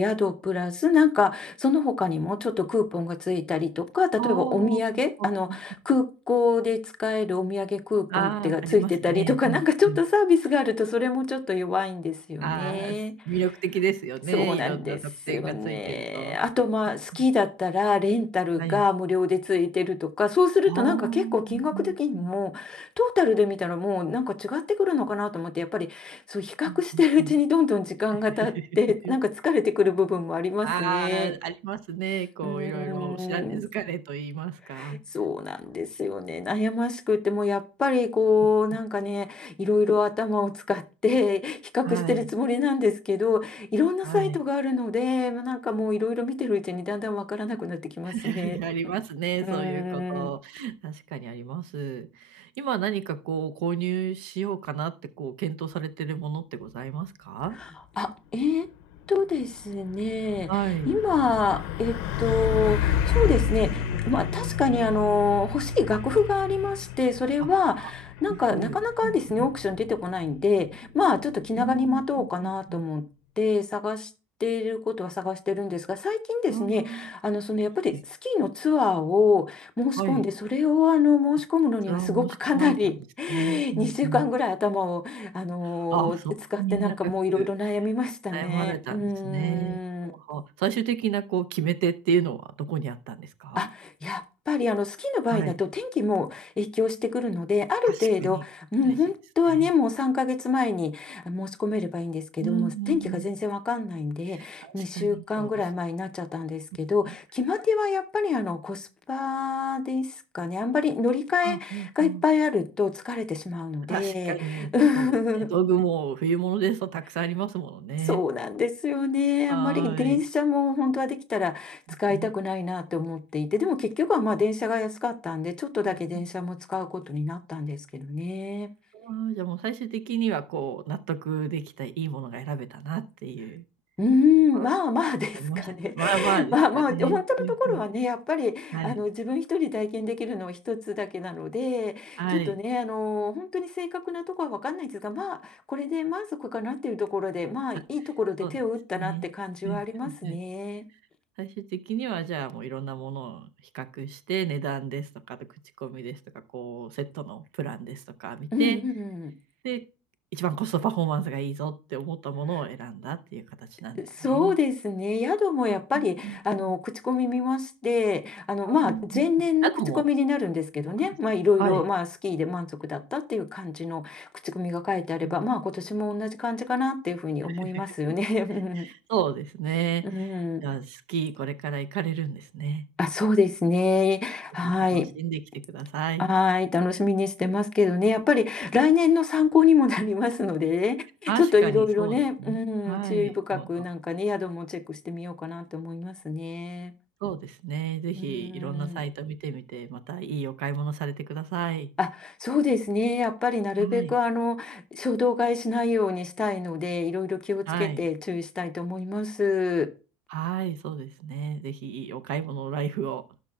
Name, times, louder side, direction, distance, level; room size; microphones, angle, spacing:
voice 1, 0.0-13.1 14.3-15.0 15.3-31.3 32.4-33.6 34.7-48.6 49.4-50.3 58.0-58.7 59.1-60.5 60.9-73.0 73.4-74.1 74.4-86.2 86.5-90.1 93.6-115.5 118.1-128.7 134.0-142.2 142.5-150.8 158.5-159.3 164.0-169.7 169.9-178.9 180.0-180.6 183.0-185.1 186.2-196.9 198.1-199.0 202.0-209.9, left 5 dB, 15° left, 0.6 m, -26 dB
voice 2, 4.2-5.6 8.1-10.0 12.4-13.0 13.3-16.4 18.6-18.8 20.7-22.3 26.6-27.4 28.3-28.6 29.0-29.1 30.6-35.0 41.8-42.3 44.0-44.4 48.0-57.6 60.5-61.0 67.8-67.9 68.3-69.5 71.6-72.9 76.5-77.1 77.9-78.0 80.0-80.2 81.9-82.7 83.3-84.3 85.6-86.2 86.6-87.5 88.3-93.7 95.3-95.5 97.8-98.4 98.8-99.0 99.5-99.7 102.4-103.3 104.3-105.5 107.0-107.1 111.4-112.2 113.8-115.1 115.4-118.2 119.5-120.2 121.9-122.3 125.8-126.3 128.9-133.6 134.5-134.7 135.3-135.7 136.0-137.8 138.7-139.0 142.2-142.6 147.7-147.8 148.4-148.6 148.9-149.3 149.6-150.4 151.4-153.5 153.7-155.4 155.8-156.2 156.5-158.8 159.6-159.8 160.3-163.4 163.8-164.6 165.7-166.7 168.6-169.2 169.6-170.0 171.0-171.1 171.6-171.8 175.2-175.4 177.5-178.1 178.8-182.8 184.6-186.3 191.3-192.6 192.9-193.8 197.2-201.9 203.8-204.1 207.7-208.0 210.3-213.2, right 9 dB, 90° right, 0.7 m, -31 dB
Truck, 58.8-59.1 59.4-72.0, left 9 dB, 60° left, 0.5 m, -30 dB
15.5 x 6.1 x 2.3 m
cardioid pair, 175°, 6 cm